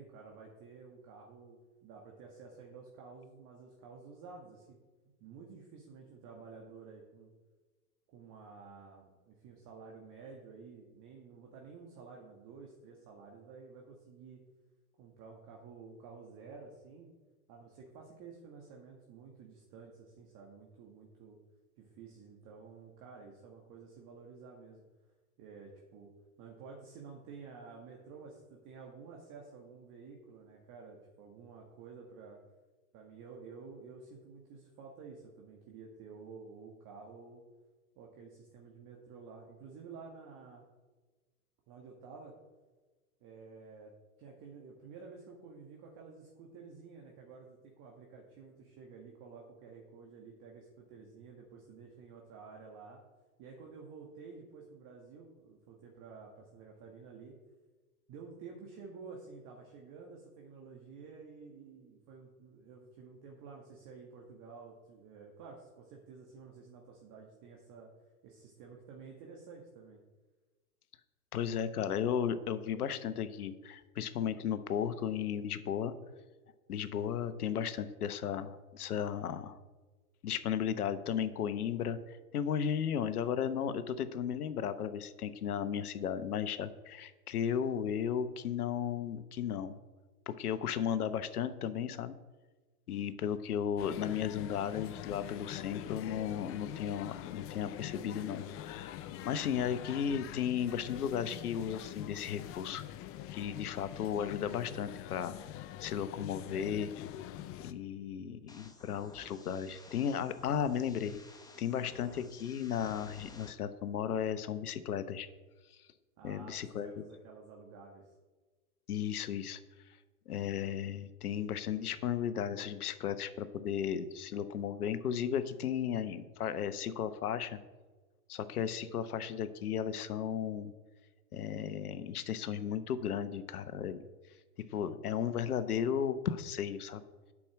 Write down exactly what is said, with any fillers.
O cara vai ter um carro, dá para ter acesso ainda aos carros, mas os carros usados, assim. Muito dificilmente um trabalhador aí com, com uma, enfim, um salário médio aí, nem, não vou botar nem um salário, mas dois, três salários, vai, vai conseguir comprar um carro, um carro zero, assim, a não ser que faça aqueles financiamentos muito distantes, assim, sabe, muito, muito difíceis. Então, cara, isso é uma coisa a se valorizar mesmo. É, tipo, não importa se não tem a metrô, mas se tu tem algum acesso a algum veículo, né, cara, tipo, alguma coisa pra... Pra mim, eu, eu, eu sinto muito isso, falta isso. Eu também queria ter ou, ou o carro ou, ou aquele sistema de metrô lá. Inclusive lá, na, lá onde eu tava, é, tinha aquele, a primeira vez que eu convivi com aquelas scooterzinhas, né? Que agora tu tem com o aplicativo, tu chega ali, coloca o Q R Code ali, pega a scooterzinha, depois tu deixa em outra área lá. E aí quando eu voltei depois pro Brasil, voltei pra, pra Santa Catarina ali, deu um tempo, chegou assim, tava chegando essa tecnologia e, e foi um... Eu tive um tempo lá, não sei se aí em Portugal, é, claro, com certeza sim, mas não sei se na tua cidade tem essa, esse sistema que também é interessante também. Pois é, cara, eu, eu vi bastante aqui, principalmente no Porto e em Lisboa. Lisboa tem bastante dessa, dessa disponibilidade, também Coimbra, tem algumas regiões. Agora eu, não, eu tô tentando me lembrar para ver se tem aqui na minha cidade, mas creio eu que não, que não, porque eu costumo andar bastante também, sabe? E pelo que eu, nas minhas andadas lá pelo centro, eu não, não, tinha, não tinha percebido não. Mas sim, aqui tem bastante lugares que usam assim, desse recurso, que de fato ajuda bastante para se locomover e ir para outros lugares. Tem, ah, me lembrei, tem bastante aqui na, na cidade que eu moro, é, são bicicletas. Ah, é, bicicletas. Aquelas alugáveis. Isso, isso. É, tem bastante disponibilidade essas bicicletas para poder se locomover. Inclusive aqui tem aí, é, ciclofaixa, só que as ciclofaixas daqui elas são é, extensões muito grandes, cara. É, tipo, é um verdadeiro passeio, sabe?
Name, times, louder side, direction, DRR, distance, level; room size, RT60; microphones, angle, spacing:
voice 1, 0.0-4.8 5.2-7.3 8.1-14.4 15.0-17.1 17.5-21.4 21.8-24.8 25.4-26.1 26.4-32.4 32.9-37.4 38.0-40.6 41.7-42.4 43.2-43.9 44.2-53.0 53.4-57.4 58.1-67.9 68.2-70.0 116.2-118.1, right 5 dB, 45° right, -1 dB, 2.0 m, -51 dB
voice 2, 71.3-75.9 76.7-79.6 80.2-89.7 90.3-92.1 92.9-102.8 103.3-105.4 105.8-106.9 107.6-111.2 111.6-115.3 116.2-117.0 118.9-119.6 120.3-127.6 128.3-130.7 131.3-134.0 134.7-137.0, left 8 dB, 80° left, 12 dB, 1.0 m, -35 dB
sound 1, 93.8-107.7, left 12 dB, 30° left, 0.6 m, -45 dB
sound 2, 108.5-113.5, left 2 dB, 10° left, 1.0 m, -55 dB
8.6 x 6.0 x 7.6 m, 1.3 s
hypercardioid pair, 95°, 44 cm